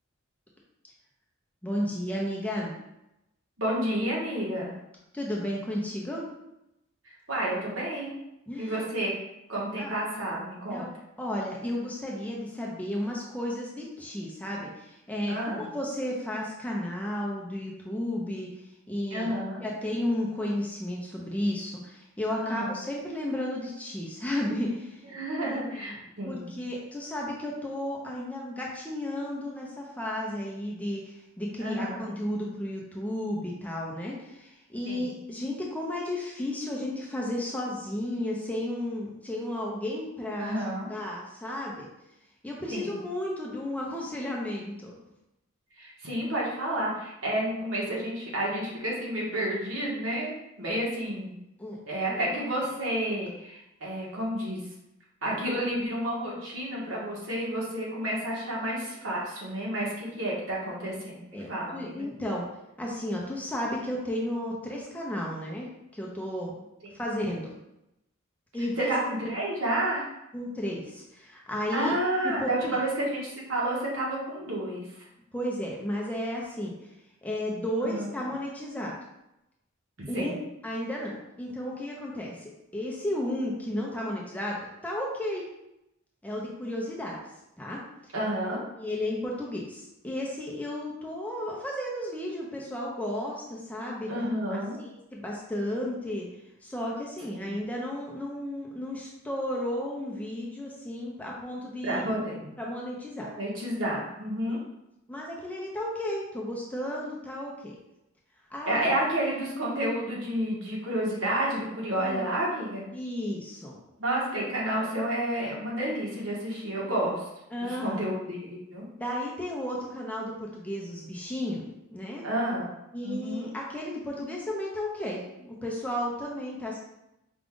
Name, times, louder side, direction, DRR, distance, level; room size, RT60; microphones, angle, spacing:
voice 1, 1.6-2.7 5.1-6.3 8.5-8.8 9.8-9.9 10.7-10.9 11.2-19.3 19.6-25.1 25.4-26.0 26.2-40.6 40.9-41.9 42.4-45.0 51.6-51.8 52.1-52.2 61.3-62.5 62.8-65.7 65.9-66.7 66.9-67.5 68.5-68.9 70.3-72.0 72.2-72.8 75.3-76.7 77.2-78.9 80.1-80.3 80.6-85.4 86.2-87.2 87.6-87.8 88.8-94.1 94.5-96.3 96.6-102.0 102.6-103.3 105.1-107.8 108.5-108.8 112.0-112.3 112.9-113.7 117.5-118.0 119.0-122.2 122.9-126.8, left 1 dB, 5° left, -3 dB, 0.6 m, -33 dB
voice 2, 3.6-4.7 7.3-8.1 8.6-9.1 9.5-10.9 15.3-15.6 19.1-19.7 22.4-22.7 25.1-26.5 31.6-32.1 34.8-35.0 40.4-40.9 42.7-43.0 45.8-51.4 51.9-54.6 55.2-62.1 68.8-70.0 71.7-75.0 77.8-78.0 80.0-80.3 88.1-88.6 94.1-94.8 97.3-97.6 101.8-102.5 103.2-104.6 108.7-112.9 114.0-117.2 117.6-118.8 122.2-122.7 123.0-123.5, right 1 dB, 70° right, -5 dB, 1.4 m, -30 dB
5.0 x 2.4 x 3.7 m, 0.87 s
head